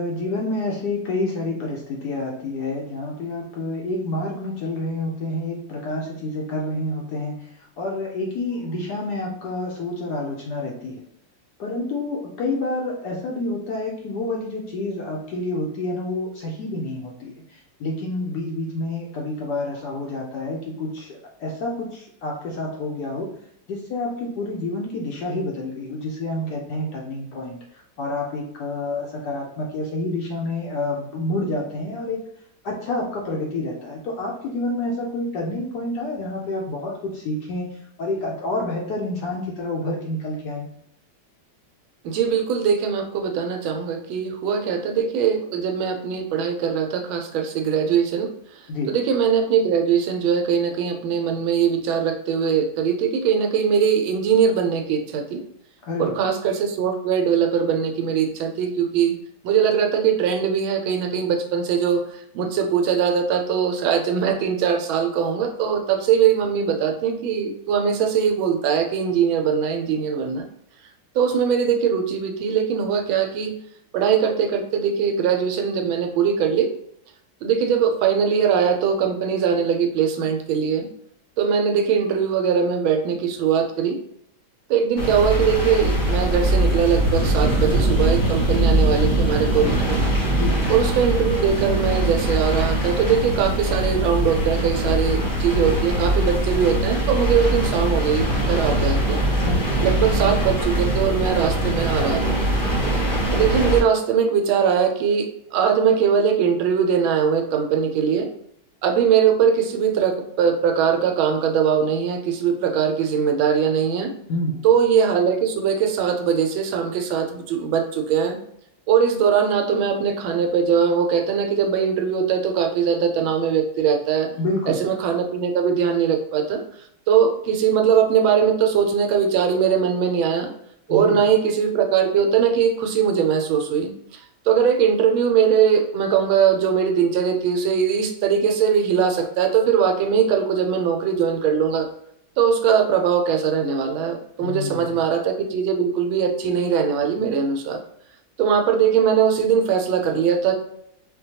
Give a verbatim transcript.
जीवन में ऐसी कई सारी परिस्थितियाँ आती है जहाँ पे आप एक मार्ग में चल रहे होते हैं, एक प्रकार से चीज़ें कर रहे होते हैं और एक ही दिशा में आपका सोच और आलोचना रहती है। परंतु कई बार ऐसा भी होता है कि वो वाली जो चीज़ आपके लिए होती है ना, वो सही भी नहीं होती है। लेकिन बीच-बीच में कभी-कभार ऐसा हो जाता है कि कुछ ऐसा कुछ आपके साथ हो गया हो, जिससे आपके पूरे जीवन की दिशा ही बदल गई हो, जिसे हम कहते हैं टर्निंग पॉइंट। और आप एक अ, सकारात्मक या सही दिशा में अ, मुड़ जाते हैं और एक अच्छा आपका प्रगति रहता है। तो आपके जीवन में ऐसा कोई टर्निंग पॉइंट आया जहाँ पे आप बहुत कुछ सीखें और एक अ, और बेहतर इंसान की तरह उभर के निकल के आएँ? जी, बिल्कुल देखिए, मैं आपको बताना चाहूँगा कि हुआ क्या था। देखिए, जब मैं अपनी पढ़ाई कर रहा था ख़ासकर से ग्रेजुएशन, जी। तो देखिए मैंने अपनी ग्रेजुएशन जो है कहीं न कहीं अपने मन में ये विचार रखते हुए करी थी कि कहीं न कहीं मेरी इंजीनियर बनने की इच्छा थी अरे और वाह! ख़ासकर से सॉफ्टवेयर डेवलपर बनने की मेरी इच्छा थी, क्योंकि मुझे लग रहा था कि ट्रेंड भी है कहीं न कहीं बचपन से जो मुझसे पूछा जाता था, तो शायद जब मैं तीन चार साल का होऊँगा तो तब से ही मेरी मम्मी बताती हैं कि तू हमेशा से यही बोलता है कि इंजीनियर बनना है, इंजीनियर बनना है। तो उसमें मेरी देखिए रुचि भी थी, लेकिन हुआ क्या कि पढ़ाई करते-करते देखिए ग्रेजुएशन जब मैंने पूरी कर ली, तो देखिए जब फाइनल ईयर आया तो कंपनीज़ आने लगी प्लेसमेंट के लिए। तो मैंने देखिए इंटरव्यू वगैरह में बैठने की शुरुआत करी। तो एक दिन क्या हुआ कि देखिए मैं घर से निकला लगभग सात बजे सुबह, एक कंपनी आने वाली थी हमारे कॉलेज में। और उसका इंटरव्यू देकर मैं जैसे आ रहा था, तो देखिए काफ़ी सारे राउंड होते हैं, कई सारी चीज़ें होती हैं, काफ़ी बच्चे भी होते हैं। तो मुझे उस दिन शाम हो गई घर आते-आते। लगभग सात बज चुके थे और मैं रास्ते में आ रहा था। देखिए मुझे रास्ते में एक विचार आया कि आज मैं केवल एक इंटरव्यू देने आया हूँ एक कंपनी के लिए। अभी मेरे ऊपर किसी भी तरह प प्रकार का काम का दबाव नहीं है, किसी भी प्रकार की ज़िम्मेदारियाँ नहीं हैं। हुँ, तो ये हाल है कि सुबह के सात बजे से शाम के सात बज बज चुके हैं और इस दौरान ना तो मैं अपने खाने पे जो है, वो कहते हैं ना कि जब भाई इंटरव्यू होता है तो काफ़ी ज़्यादा तनाव में व्यक्ति रहता है। बिल्कुल। ऐसे में खाने-पीने का भी ध्यान नहीं रख पाता। तो किसी मतलब अपने बारे में तो सोचने का विचार ही मेरे मन में नहीं आया और ना जी, ही किसी भी प्रकार की होता है ना कि खुशी मुझे महसूस हुई। तो अगर एक इंटरव्यू मेरे मैं कहूँगा जो मेरी दिनचर्या थी उसे इस तरीके से भी हिला सकता है, तो फिर वाक़ई में ही कल को जब मैं नौकरी जॉइन कर लूँगा, तो उसका प्रभाव कैसा रहने वाला है। तो मुझे समझ में आ रहा था कि चीज़ें बिल्कुल भी अच्छी नहीं रहने वाली मेरे अनुसार। तो वहाँ पर देखिए मैंने उसी दिन फैसला कर लिया था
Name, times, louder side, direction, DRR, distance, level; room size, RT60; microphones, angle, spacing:
voice 1, 0.0-11.0 11.6-23.3 23.7-32.2 32.6-40.7 48.7-48.9 55.8-56.2 90.3-90.6 99.4-99.8 114.3-114.7 124.4-124.8 130.9-131.2 144.4-144.9, left 2 dB, 70° left, -1 dB, 1.0 m, -28 dB
voice 2, 42.0-48.3 48.9-55.4 56.0-59.2 59.4-62.0 62.3-70.4 71.1-73.5 73.9-76.7 77.4-80.9 81.4-84.0 84.7-90.0 90.7-99.2 99.8-102.4 103.3-105.3 105.5-108.3 108.8-114.1 114.6-118.4 118.9-124.3 124.8-126.6 127.1-130.5 130.9-133.9 134.5-141.9 142.4-147.8 148.4-150.5, right 7 dB, 85° right, 4 dB, 1.4 m, -21 dB
sound 1, 85.0-103.8, right 1 dB, 40° left, 0.8 m, -22 dB
Bass guitar, 91.5-97.7, right 13 dB, 5° right, 0.5 m, -39 dB
4.3 x 2.2 x 2.8 m, 0.72 s
omnidirectional pair, 2.2 m